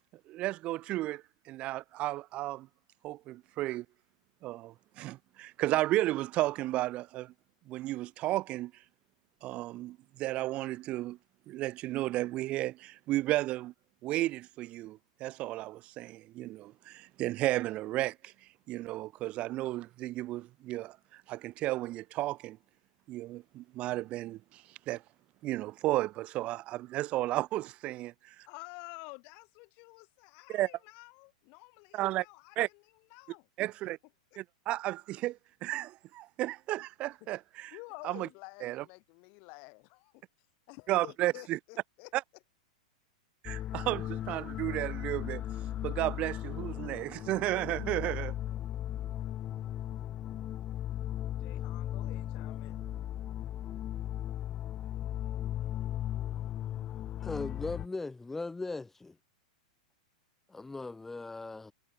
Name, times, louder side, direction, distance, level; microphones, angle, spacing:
voice 1, 0.3-2.7 3.0-3.9 4.4-7.3 7.7-8.7 9.4-11.2 11.5-13.7 14.0-18.3 18.7-22.6 23.1-25.0 25.4-28.5 30.5-30.7 31.9-32.2 32.6-32.7 33.6-34.0 34.4-37.8 38.0-38.3 38.6-38.8 40.9-41.6 42.1-42.2 43.4-45.4 45.8-48.3, right 16 dB, 35° right, 0.4 m, -33 dB
voice 2, 28.5-32.8 33.1-33.5 34.3-34.4 37.7-40.2 40.7-42.1 51.4-52.8, left 33 dB, 45° left, 3.1 m, -50 dB
sound 1, 43.4-57.9, left 11 dB, 25° left, 1.7 m, -37 dB
voice 3, 57.2-59.2 60.5-61.7, left 3 dB, 10° left, 1.7 m, -38 dB
hypercardioid pair, 135°, 4 cm